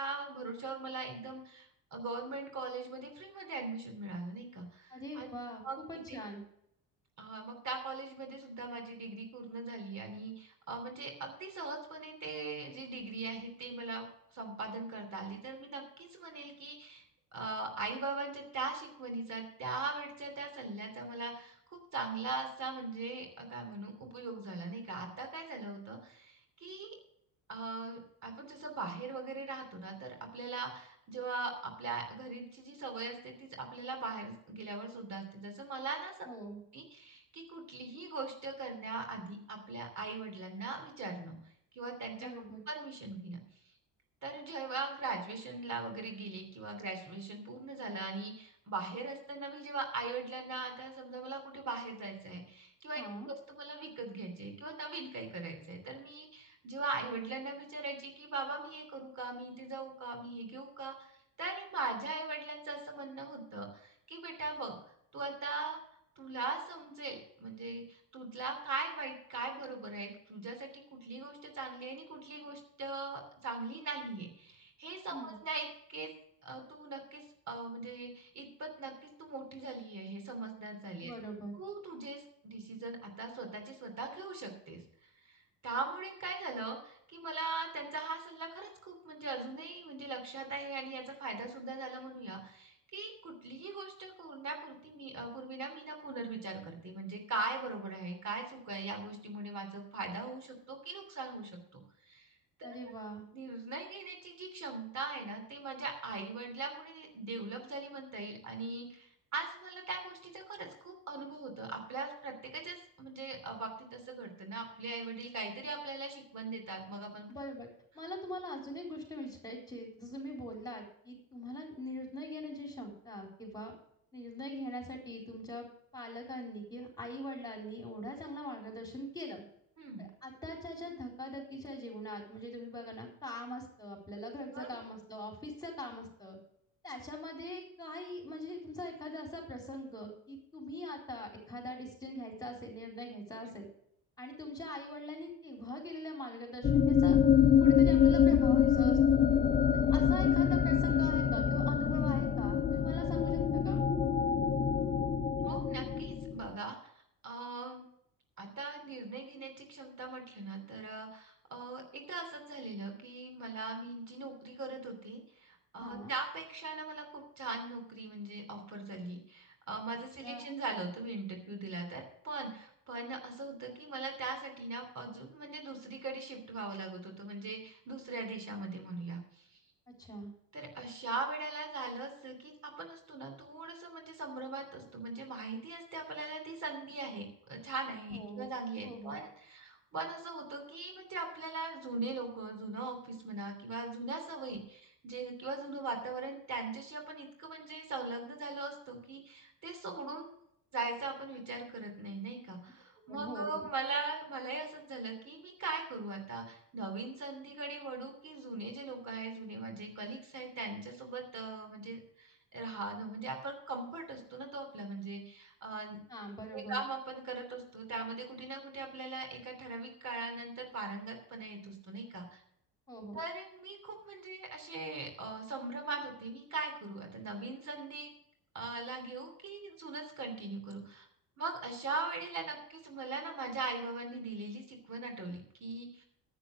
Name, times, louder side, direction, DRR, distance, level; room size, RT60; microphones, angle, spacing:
voice 1, 0.0-5.3 5.6-5.8 6.1-6.2 7.2-14.1 14.3-17.0 17.3-27.0 27.5-36.1 36.7-41.4 41.7-42.3 42.7-43.4 44.2-64.8 65.1-65.8 66.2-76.1 76.4-81.1 81.5-102.3 102.6-102.7 103.3-117.3 129.8-130.1 134.5-134.7 143.4-143.5 155.4-156.8 157.2-157.8 158.4-179.4 180.5-200.3 200.7-216.0 216.5-222.4 223.1-228.1 228.5-231.1 231.4-236.0, right 3 dB, 50° right, 5 dB, 3.1 m, -41 dB
voice 2, 4.9-5.6 5.9-6.4 36.2-36.6 42.2-42.6 53.0-53.3 75.1-75.4 81.0-81.5 102.6-103.2 117.3-117.7 117.9-123.7 124.1-129.4 130.0-136.4 136.8-143.7 144.2-147.2 147.6-149.2 149.7-153.8 165.8-166.1 170.2-170.5 180.0-180.3 188.1-188.5 188.8-189.2 203.1-203.7 216.1-216.8 222.9-223.2, equal, 10° left, 1 dB, 4.1 m, -43 dB
sound 1, 146.6-156.5, left 8 dB, 25° left, 0.7 m, -26 dB
10.0 x 9.0 x 6.4 m, 0.72 s
cardioid pair, 100°, 36 cm